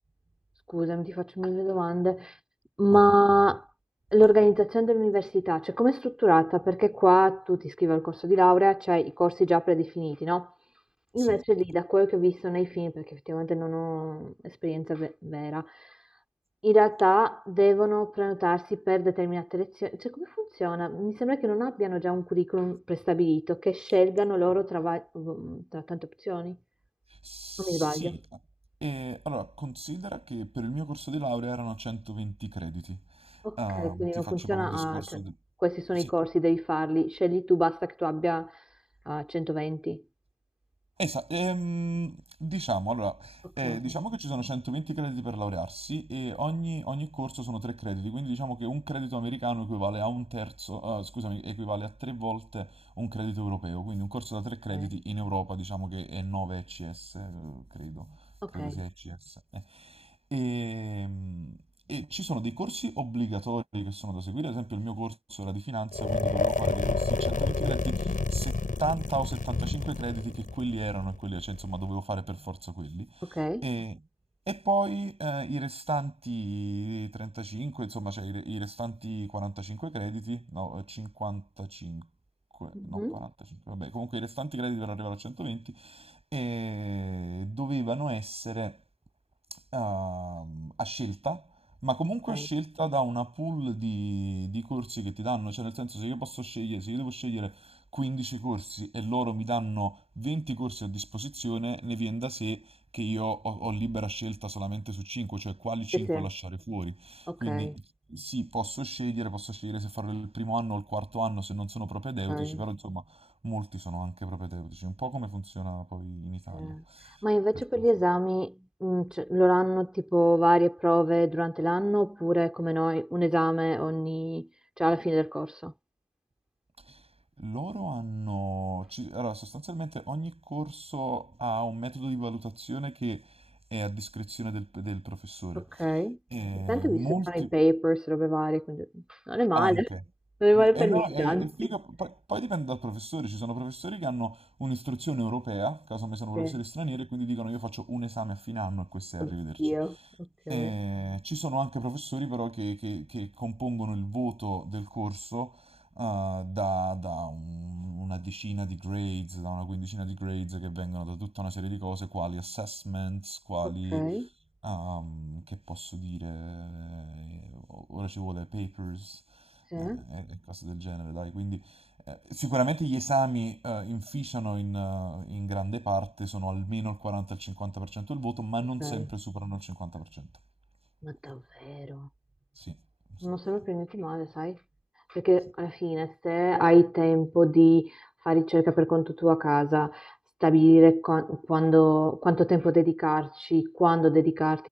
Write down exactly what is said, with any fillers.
Scusami, ti faccio mille domande, ma l'organizzazione dell'università, cioè com'è strutturata? Perché qua tu ti iscrivi al corso di laurea, c'hai i corsi già predefiniti, no? Sì. Invece lì, da quello che ho visto nei film, perché effettivamente non ho esperienza ve- vera, in realtà devono prenotarsi per determinate lezioni. Cioè, come funziona? Mi sembra che non abbiano già un curriculum prestabilito, che scelgano loro tra, va- tra tante opzioni. Non mi sbaglio. Sì, e allora considera che per il mio corso di laurea erano centoventi crediti. Ok, Ehm, quindi ti non faccio proprio un funziona, ah, discorso cioè, di... questi sono i Sì, corsi, devi farli, scegli tu, basta che tu abbia ah, centoventi. esatto. Diciamo, allora, Ok, eh, diciamo che ci sono centoventi crediti per laurearsi e ogni, ogni corso sono tre crediti, quindi diciamo che un credito americano equivale a un terzo, eh, scusami, equivale a tre volte un credito europeo, quindi un corso da tre ok, crediti in Europa diciamo che è nove E C S, eh, credo, ok, credo sia E C S. eh. E, e ci sono dei corsi obbligatori che sono da seguire, ad esempio il mio corso era di finanza, quindi dovevo fare di questi centoventi crediti settanta o settantacinque crediti che quelli erano e quelli, cioè insomma dovevo fare per forza quelli. ok. E, e poi eh, i restanti trentacinque, insomma, cioè i, re- i restanti quarantacinque crediti, no, eh, cinquantacinque, no, Mhm. quarantacinque, vabbè, comunque i restanti crediti per arrivare a centoventi eh, dovevano essere ehm, a scelta, ma comunque a Ok, scelta da una pool di, di corsi che ti danno, cioè nel senso se io posso scegliere, se io devo scegliere quindici corsi e loro mi danno venti corsi a disposizione, ne viene da sé che io ho, ho libera scelta solamente su cinque, cioè quali sì, cinque sì, lasciare fuori. ok, Quindi sì, posso scegliere, posso scegliere se farlo il primo anno o il quarto anno se non sono propedeutici, ok. però insomma molti sono anche propedeutici, un po' come funziona poi in Italia. Eh, Ma invece Per per gli questo. esami, mm, cioè, loro hanno tipo varie prove durante l'anno oppure come noi un esame ogni, cioè alla fine del corso? Loro hanno, ci- allora, sostanzialmente ogni corso ha un metodo di valutazione che è a discrezione del, del professore. Ok. E Tanto ho visto che fanno i molti, papers, robe varie, quindi non è male. anche. Non è male E per no, è, è l'iniziante. figo, poi, poi dipende dal professore, ci sono professori che hanno un'istruzione europea, caso me sono Sì. professori stranieri, e quindi dicono io faccio un esame a fine anno e questo è arrivederci. Oddio, ok. E ci sono anche professori però che, che- che compongono il voto del corso eh, da, da un- una decina di grades, da una quindicina di grades che vengono da tutta una serie di cose, quali assessments, Ok. quali, ehm, che posso dire, eh, ora ci vuole papers Sì. eh, e cose del genere, dai. Quindi eh, sicuramente gli esami eh, inficiano in, eh, in grande parte, sono almeno il quaranta-cinquanta per cento del voto, ma non Ok. sempre superano il cinquanta per cento. Ma davvero? Sì, sì. Non sembra per niente male, sai? Perché alla fine, se hai tempo di fare ricerca per conto tuo a casa, stabilire qua- quando- quanto tempo dedicarci, quando dedicarti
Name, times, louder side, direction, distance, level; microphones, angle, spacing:
voice 1, 0.7-2.3 2.8-3.6 4.1-10.5 11.1-15.9 16.6-26.6 27.6-28.1 33.4-35.0 35.6-38.5 39.1-40.0 54.8-54.9 58.4-58.8 73.4-73.6 82.7-83.2 106.1-106.3 107.5-107.7 112.3-112.6 116.5-116.8 117.2-118.5 118.8-124.5 124.8-125.7 135.8-136.2 136.7-139.8 140.4-141.4 146.4-146.5 149.2-149.3 149.6-150.7 163.9-164.3 169.7-170.0 178.8-179.1 181.0-182.1 183.2-184.6 185.1-190.1 190.4-194.7, equal, 5° right, 2.5 m, -25 dB
voice 2, 27.2-28.2 28.8-35.4 35.9-36.1 41.0-58.2 58.5-61.6 61.9-74.0 74.5-82.1 82.6-88.8 89.5-91.5 91.8-107.8 108.1-117.2 117.5-117.6 126.8-127.0 127.4-133.4 133.7-136.0 136.3-137.6 139.6-140.0 140.5-150.1 150.5-164.3 164.6-180.3 182.6-182.8, right 2 dB, 45° right, 7.2 m, -34 dB
sound 1, 65.9-71.9, left 3 dB, 70° left, 6.1 m, -30 dB
wide cardioid pair, 75°, 14 cm